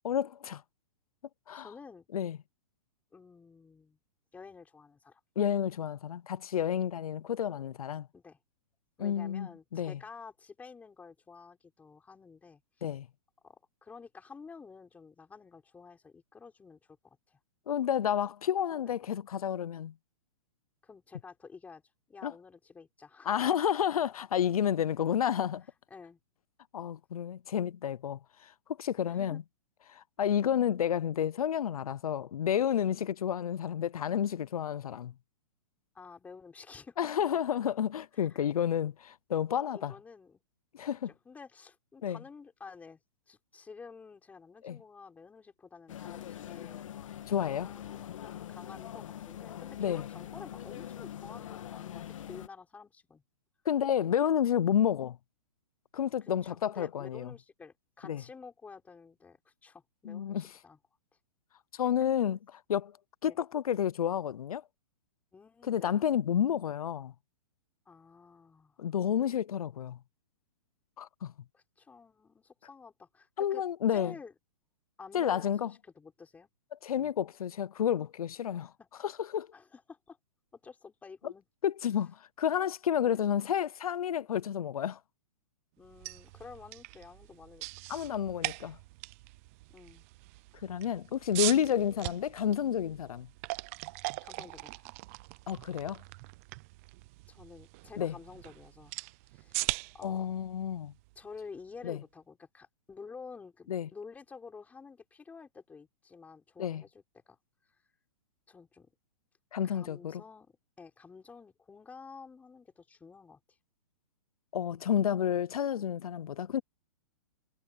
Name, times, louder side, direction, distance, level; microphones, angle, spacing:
voice 1, 0.0-0.6 1.5-1.7 2.1-2.4 5.4-8.1 9.0-10.0 12.8-13.1 17.7-19.9 22.2-22.3 23.3-25.6 26.7-28.5 28.8-29.4 29.9-35.1 37.0-39.9 40.7-41.1 42.0-42.2 44.6-44.8 47.3-47.7 49.8-50.0 53.7-55.2 55.9-57.3 58.0-58.2 60.1-60.5 61.7-62.9 63.2-64.6 65.6-67.1 68.8-70.0 71.0-71.3 73.4-74.1 75.1-75.7 76.8-78.7 79.0-79.5 81.2-81.3 81.6-85.0 87.9-88.8 90.6-93.3 95.5-96.0 98.0-98.1 100.0-100.9 101.8-102.0 103.7-103.9 106.6-106.8 109.5-110.2 114.5-116.6, left 9 dB, 90° left, 0.7 m, -30 dB
voice 2, 1.5-2.1 3.1-4.0 4.3-5.2 8.1-8.4 9.0-12.9 13.4-17.4 18.7-19.2 20.8-21.8 22.1-23.5 25.9-26.2 29.0-29.4 35.9-37.0 38.2-38.4 39.7-40.4 40.9-43.0 43.3-46.9 47.7-48.2 48.5-53.2 56.2-60.8 63.3-63.4 65.3-66.0 67.9-68.8 71.5-73.6 73.9-74.3 75.0-75.6 75.8-76.5 77.0-77.1 78.6-78.9 79.5-80.2 80.5-81.5 83.0-83.2 85.8-87.7 89.7-90.1 94.2-94.9 97.3-98.9 99.3-99.7 99.9-100.3 101.2-107.4 108.5-108.9 109.6-113.6, left 5 dB, 10° left, 5.5 m, -51 dB
sound 1, 45.9-52.5, left 11 dB, 65° left, 2.0 m, -43 dB
sound 2, 85.8-101.8, right 23 dB, 25° right, 0.5 m, -41 dB
hypercardioid pair, 160°, 18 cm